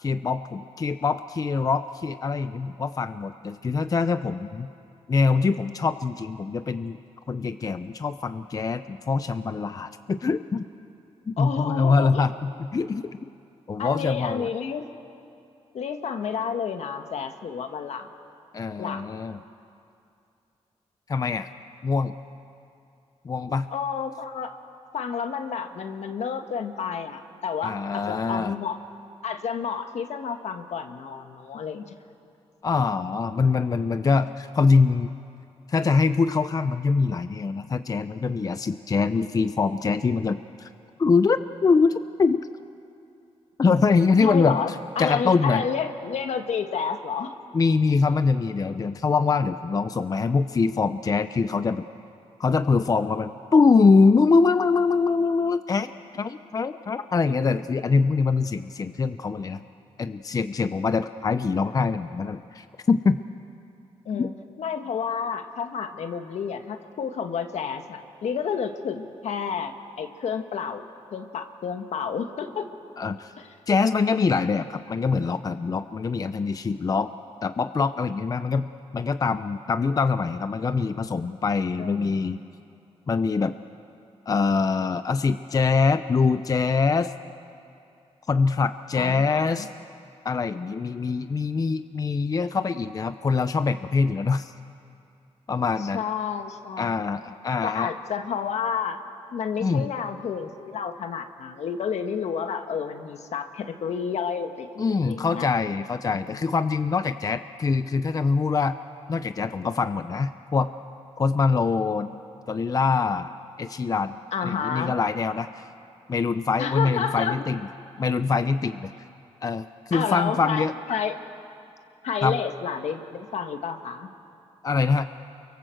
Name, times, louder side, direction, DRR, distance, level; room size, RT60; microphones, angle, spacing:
voice 1, 0.0-4.7 5.1-7.0 7.3-10.6 11.3-13.0 13.7-14.5 18.5-19.4 21.1-21.5 21.8-22.1 23.2-23.7 27.6-28.5 32.6-35.1 35.7-40.7 41.0-41.9 42.2-42.4 43.6-44.6 45.0-45.6 47.5-51.8 52.4-59.6 60.0-63.2 64.2-64.3 73.0-73.3 73.7-77.1 77.4-78.7 78.9-82.4 83.1-83.5 84.3-87.1 88.3-89.7 90.2-94.5 95.5-96.0 96.8-97.9 99.6-99.9 104.8-108.8 109.1-110.7 111.2-112.2 112.5-115.6 116.1-117.6 118.0-118.9 119.4-120.7 122.2-122.4 124.6-125.1, left 4 dB, 35° left, 11 dB, 0.6 m, -24 dB
voice 2, 11.4-12.3 13.8-14.9 15.7-18.1 18.8-19.0 23.7-24.5 24.9-27.7 28.1-28.8 29.2-32.0 44.2-47.3 64.0-70.8 71.1-72.7 73.4-73.5 81.8-82.4 89.0-89.7 95.8-97.0 97.6-99.0 99.3-105.4 106.3-106.4 114.3-114.9 116.6-117.4 119.9-121.2 122.0-124.1, left 6 dB, 85° left, 7 dB, 1.6 m, -30 dB
29.0 x 24.5 x 7.8 m, 2.6 s
wide cardioid pair, 145°, 11 cm